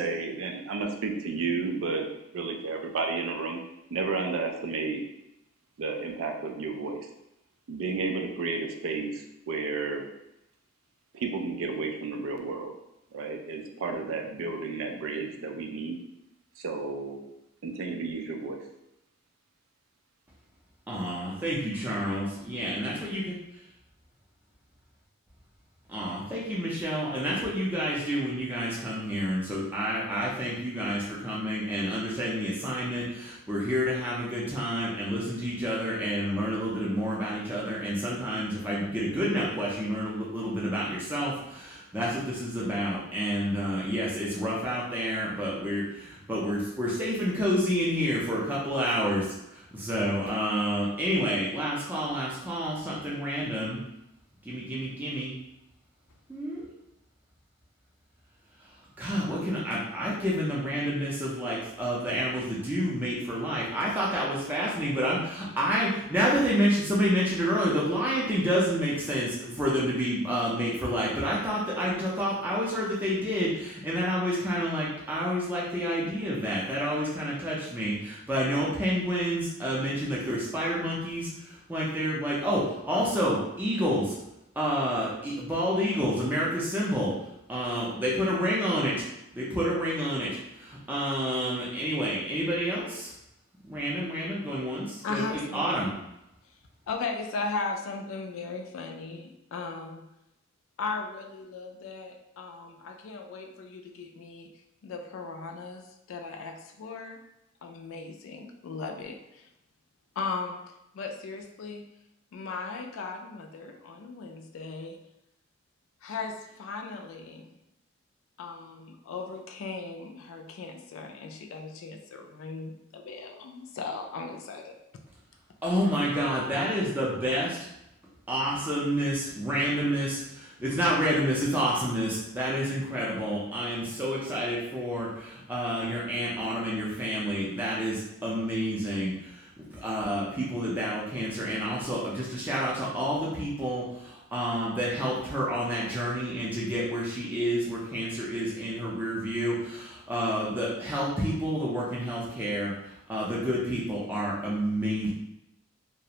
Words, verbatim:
say, and I'm gonna speak to you, but really to everybody in the room, never underestimate the impact of your voice. Being able to create a space where people can get away from the real world, right? It's part of that building that bridge that we need. So continue to use your voice. Uh, thank you, Charles. Yeah, and that's what you can. Uh, thank you, Michelle. And that's what you guys do when you guys come here. And so I, I thank you guys for coming and understanding the assignment. We're here to have a good time and listen to each other and learn a little bit more about each other. And sometimes if I get a good enough question, you learn a little bit about yourself. That's what this is about. And uh, yes, it's rough out there, but we're but we're we're safe and cozy in here for a couple hours. So um, anyway, last call, last call, something random. Gimme, gimme, gimme. God, what can I, I've given the randomness of like of the animals that do mate for life. I thought that was fascinating, but I'm I now that they mentioned somebody mentioned it earlier, the lion thing doesn't make sense for them to be uh, mate for life. But I thought that I thought I always heard that they did, and then I always kind of like I always liked the idea of that. That always kind of touched me. But I know penguins uh, mentioned like there were spider monkeys, like they're like oh also eagles, uh, bald eagles, America's symbol. Um, they put a ring on it. They put a ring on it. Um, anyway, anybody else? Random, random, going once. I have Autumn. Okay, so I have something very funny. Um, I really love that. Um, I can't wait for you to give me the piranhas that I asked for. Amazing. Love it. Um, but seriously, my godmother on Wednesday has finally um, overcame her cancer, and she got a chance to ring the bell. So I'm excited. Oh my God, that is the best awesomeness, randomness. It's not randomness, it's awesomeness. That is incredible. I am so excited for uh, your Aunt Autumn and your family. That is amazing. Uh, people that battle cancer, and also just a shout out to all the people Um, that helped her on that journey and to get where she is, where cancer is in her rear view. Uh, the health people that work in healthcare, uh, the good people are amazing.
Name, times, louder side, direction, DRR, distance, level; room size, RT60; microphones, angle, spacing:
voice 1, 0.0-2.1 2.3-3.6 3.9-5.0 5.8-7.0 7.7-10.1 11.1-12.7 13.1-16.0 16.6-17.2 17.6-18.6, right 4 dB, 85° right, 3 dB, 0.4 m, -32 dB
voice 2, 20.9-23.3 25.9-49.3 49.5-53.8 54.5-55.3 56.3-56.6 59.0-84.2 84.6-87.1 87.5-89.1 89.3-93.1 93.7-95.9 125.6-127.6 128.3-155.1, equal, 10° right, -6 dB, 0.4 m, -29 dB
voice 3, 95.0-95.9 96.9-100.0 100.8-104.5 104.8-107.2 107.6-109.5 110.2-110.6 110.9-111.8 112.3-115.0 116.0-117.5 118.4-124.8, left 4 dB, 90° left, 3 dB, 0.3 m, -37 dB
2.4 x 2.0 x 2.7 m, 0.86 s
head